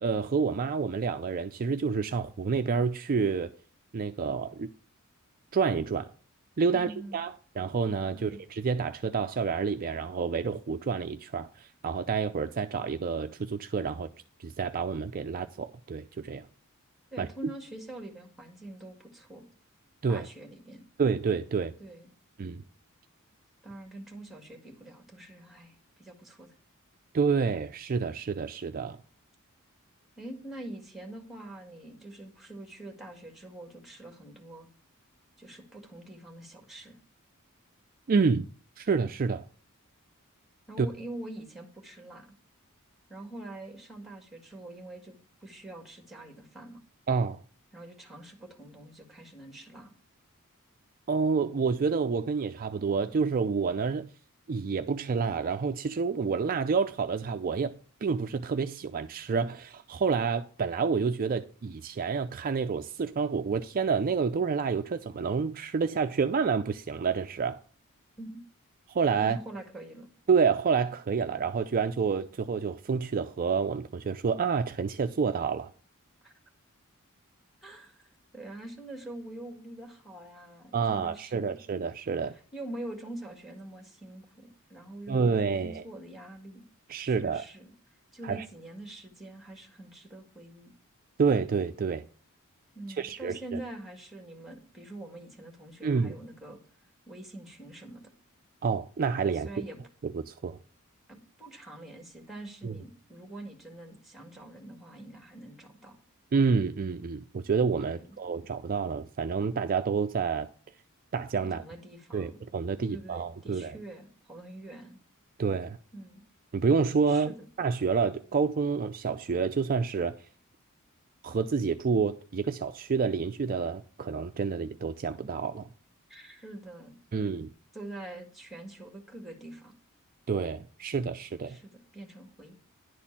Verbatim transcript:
呃，和我妈我们两个人其实就是上湖那边儿去那个转一转，溜达溜嗯达。然后呢，就是直接打车到校园儿里边，然后围着湖转了一圈儿，然后待一会儿再找一个出租车，然后直再把我们给拉走。对，就这样。对，反正通常学校里边环境都不错，大对学里边，对对对，对，嗯。当然跟中小学比不了，都是哎比较不错的。对，是的，是的，是的。哎，那以前的话，你就是是不是去了大学之后就吃了很多，就是不同地方的小吃？嗯，是的，是的。然后我对因为我以前不吃辣，然后后来上大学之后，因为就不需要吃家里的饭嘛，啊。然后就尝试不同的东西，就开始能吃辣了。哦，我觉得我跟你差不多，就是我呢也不吃辣，然后其实我辣椒炒的菜我也并不是特别喜欢吃。后来本来我就觉得以前呀看那种四川火锅，天呐，那个都是辣油，这怎么能吃得下去？万万不行的，这是。嗯，后来，但是后来可以了。对，后来可以了，然后居然就最后就风趣的和我们同学说啊，臣妾做到了。对啊，还是那时候无忧无虑的好呀，真啊，的是。是的，是的，是的。又没有中小学那么辛苦，然后又没有工对，作的压力，是的，确实，就还是那几年的时间还是很值得回忆。对对对，确嗯，到实是。现在还是你们，比如说我们以前的同学，还嗯。有那个微信群什么的，哦，那还联系，虽然也不也不错。呃不常联系，但是嗯你如果你真的想找人的话，应该还能找到。嗯嗯嗯，我觉得我们嗯，都找不到了，反正大家都在大江南，不同的地对，方，不同的对对对，地方，的对确跑得很远。对。嗯，你不用说是的，大学了，高中小学就算是和自己住一个小区的邻居的，可能真的也都见不到了。是的，嗯，都在全球的各个地方。对，是的，是的。是的，变成回忆。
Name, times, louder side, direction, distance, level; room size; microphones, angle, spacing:
voice 1, 0.0-3.5 3.9-4.7 5.5-6.1 6.6-14.1 14.4-16.5 17.2-17.3 20.0-20.3 21.0-21.7 22.4-22.6 27.1-29.0 38.1-38.5 38.8-39.4 40.8-40.9 47.1-47.4 51.1-54.1 54.5-57.7 58.0-67.6 68.9-69.4 70.3-75.7 80.7-82.3 85.1-85.8 86.9-87.4 88.3-88.4 91.2-92.1 93.0-93.4 95.8-96.1 98.6-99.5 100.0-100.6 102.6-102.8 106.3-110.5 111.1-111.6 112.1-113.8 115.4-115.8 116.5-117.3 117.6-120.1 121.2-125.7 127.1-127.5 130.3-131.6, right 5 dB, 40° right, 0.4 m, -28 dB
voice 2, 6.7-7.2 8.1-8.4 17.1-19.5 20.1-20.9 21.8-22.1 23.6-26.5 30.2-34.7 35.4-37.0 40.7-42.3 43.1-46.8 47.7-50.0 68.2-68.4 69.2-70.1 76.2-76.3 77.6-81.6 82.3-86.7 87.0-87.7 88.1-90.7 92.7-96.6 97.1-98.1 99.3-99.8 101.1-106.0 107.8-108.2 111.4-112.4 112.8-115.0 115.9-116.2 117.1-117.5 126.1-127.0 127.7-129.7 131.5-132.5, right 1 dB, ahead, 1.9 m, -45 dB
11.0 x 4.3 x 7.2 m
head